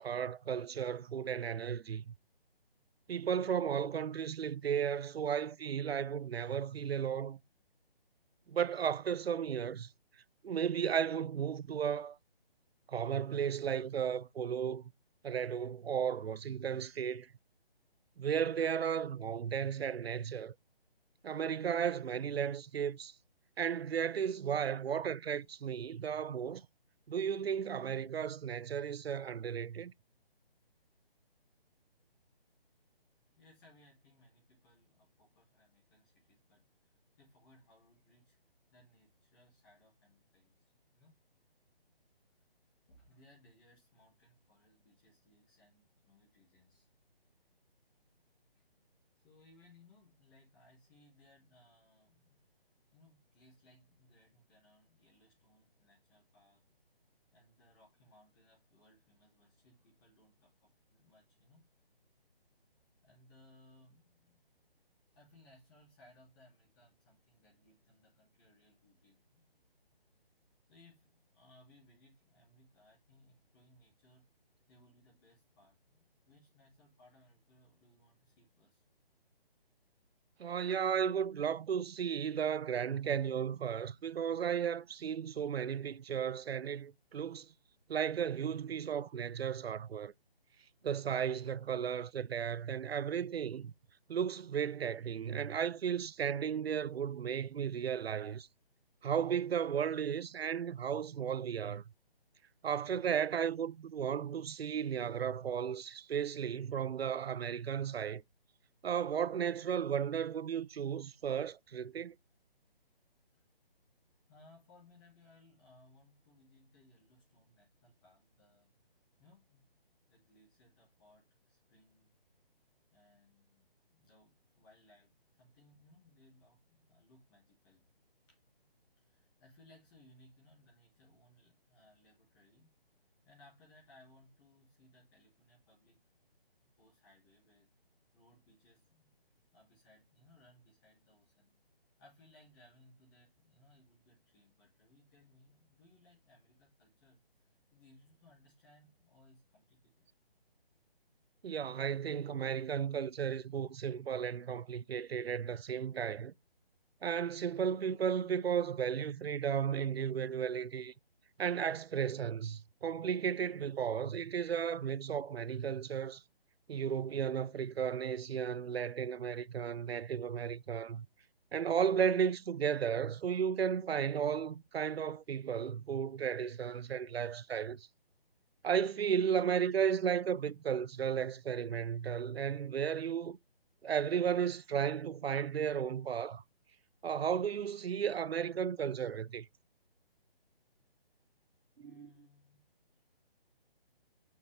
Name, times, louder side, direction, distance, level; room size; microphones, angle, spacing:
voice 1, 0.0-2.1 3.1-7.4 8.5-9.9 10.4-12.2 12.9-14.9 15.2-17.3 18.2-20.5 21.2-23.1 23.6-26.7 27.1-29.9 80.4-87.5 87.9-90.1 90.8-93.7 94.1-98.5 99.0-101.8 102.6-108.2 108.8-112.1 151.4-156.3 157.0-160.9 161.4-166.2 166.7-171.1 171.5-177.9 178.6-183.4 183.8-186.4 187.0-189.5 192.0-192.1, right 8 dB, 75° right, 0.5 m, -34 dB
voice 2, 33.4-38.4 38.7-40.6 40.9-41.1 42.9-46.9 49.2-52.4 52.9-56.6 57.3-61.6 63.0-64.7 65.1-69.5 70.7-74.3 74.7-78.8 113.3-113.4 114.3-118.7 119.2-119.7 120.1-122.1 122.9-127.8 128.3-128.4 129.0-132.7 133.2-136.0 136.6-137.7 138.1-139.1 139.5-141.6 142.0-150.0 191.8-192.6 193.0-193.1, left 1 dB, 20° left, 2.8 m, -65 dB
6.8 x 6.4 x 3.5 m
figure-of-eight pair, 155°, 31 cm